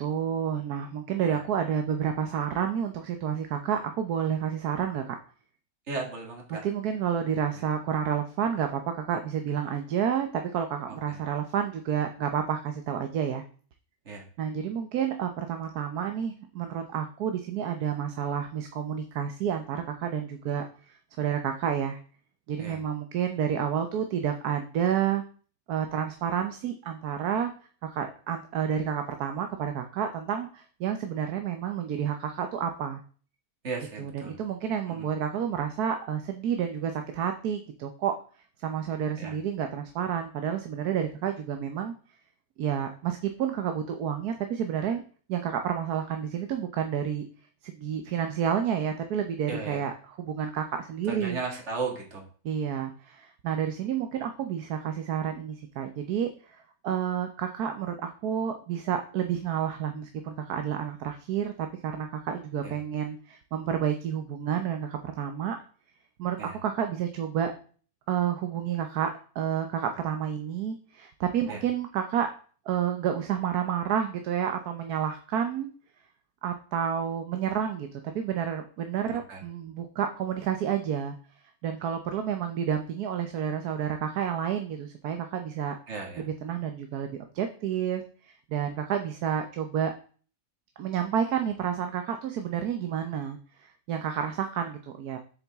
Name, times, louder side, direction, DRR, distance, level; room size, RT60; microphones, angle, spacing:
voice 1, 0.0-5.2 6.5-13.4 14.4-22.0 22.5-25.2 25.7-27.5 27.8-33.0 34.0-38.2 38.6-41.9 42.6-45.0 45.3-47.2 47.6-51.4 52.4-65.6 66.2-67.5 68.1-72.3 72.7-75.7 76.4-81.2 81.6-85.7 86.2-89.9 90.8-95.2, right 8 dB, 85° right, 6 dB, 1.3 m, -30 dB
voice 2, 5.9-6.6 14.1-14.2 22.6-22.8 33.6-34.4 34.9-35.1 39.2-39.3 49.5-49.9 51.1-52.2 62.6-62.7 66.4-66.6 71.5-71.6 79.1-79.4 85.9-86.2, right 4 dB, 50° right, 1 dB, 2.3 m, -36 dB
7.9 x 7.1 x 3.5 m, 0.41 s
omnidirectional pair, 1.6 m